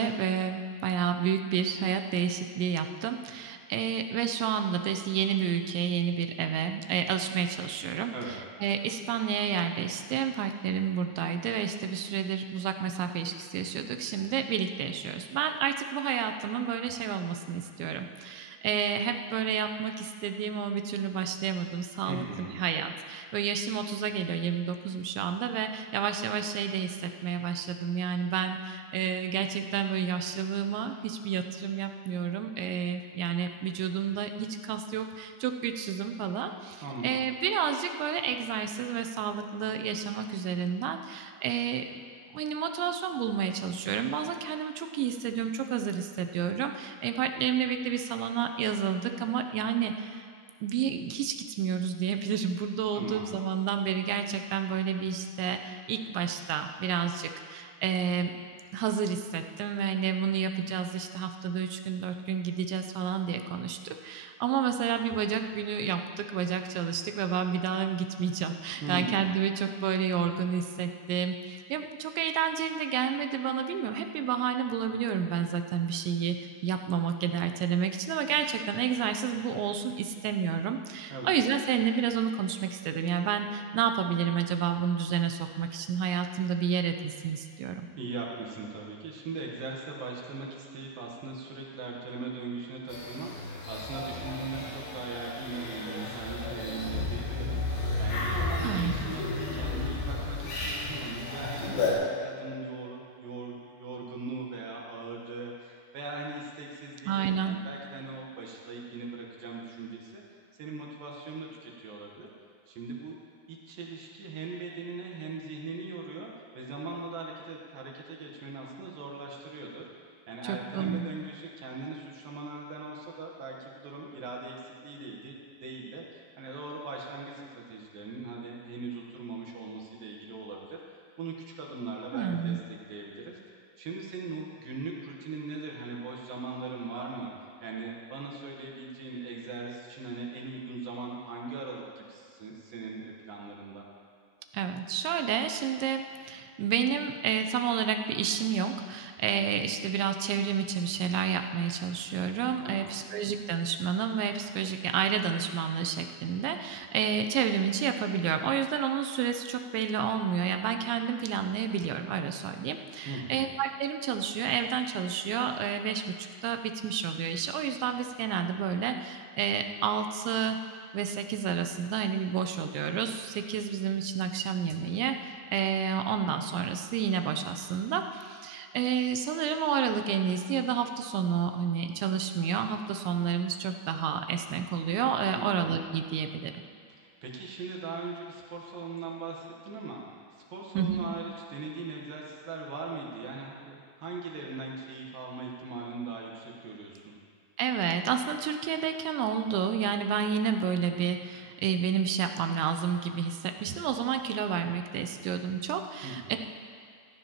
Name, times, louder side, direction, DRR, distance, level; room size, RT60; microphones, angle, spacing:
voice 1, 0.0-8.1 8.6-22.2 22.6-41.9 42.3-50.3 50.6-58.4 58.7-76.4 76.6-87.9 98.6-98.9 107.1-107.6 120.4-121.1 132.1-132.6 144.5-166.0 166.4-170.6 170.9-186.5 190.8-191.1 197.6-206.4, right 8 dB, 90° right, 7 dB, 3.0 m, -30 dB
voice 2, 22.1-22.6 36.8-37.1 52.9-53.4 68.8-69.2 81.1-81.4 88.0-110.2 110.6-112.3 112.7-113.2 113.5-119.9 120.3-125.4 125.6-130.8 131.2-133.4 133.8-137.3 137.6-143.8 152.6-153.0 163.1-163.5 185.3-185.6 186.9-190.2 190.5-197.1 206.0-206.4, right 4 dB, 65° right, -1 dB, 2.5 m, -40 dB
sound 1, 92.9-101.9, left 3 dB, 85° left, 4.4 m, -33 dB
16.5 x 14.5 x 2.9 m, 2.2 s
omnidirectional pair, 5.1 m